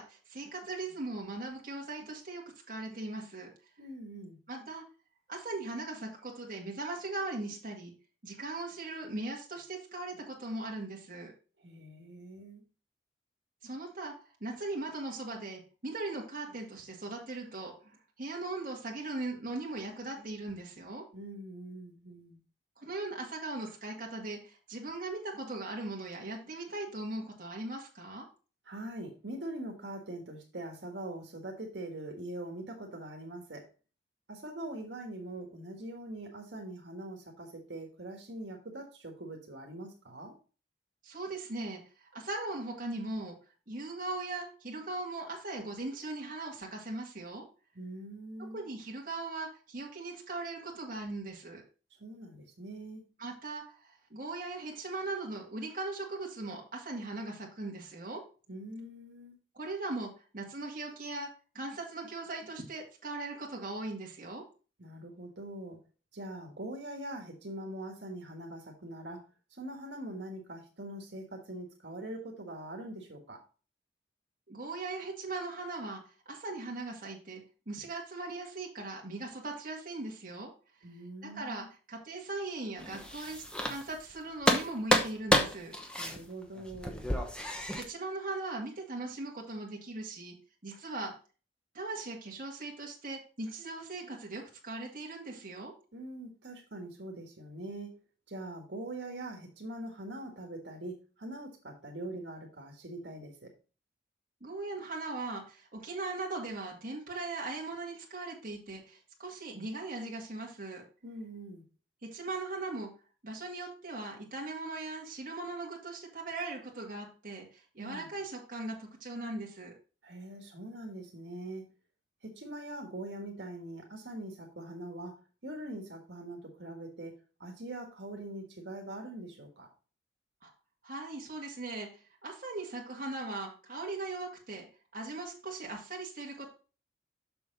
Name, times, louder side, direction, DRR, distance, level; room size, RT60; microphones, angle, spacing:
voice 1, 0.0-2.4 2.7-3.5 4.5-4.8 5.3-7.9 8.2-11.3 13.6-14.1 14.4-21.0 22.8-28.3 41.0-43.3 43.7-47.4 48.5-51.6 53.2-58.2 59.5-61.3 61.5-64.4 74.5-80.5 81.3-85.8 87.8-90.4 90.6-91.1 91.7-95.7 104.4-110.8 112.0-112.9 113.2-119.7 130.4-130.5 130.8-131.9 132.2-134.7 134.9-136.5, right 2 dB, 50° right, -2 dB, 2.1 m, -39 dB
voice 2, 3.8-4.4 11.6-12.6 21.1-22.4 28.6-33.6 34.3-40.3 47.7-48.7 52.0-53.1 58.5-59.3 64.8-65.8 66.1-69.2 69.5-73.4 80.8-81.7 86.0-87.1 95.9-97.9 98.3-103.5 111.0-111.6 117.8-118.1 120.0-121.7 122.2-129.7, right 1 dB, 85° right, 1 dB, 1.7 m, -43 dB
sound 1, 82.8-84.1 84.4-87.8, left 1 dB, 5° left, 0.9 m, -30 dB
6.9 x 6.3 x 3.9 m, 0.36 s
head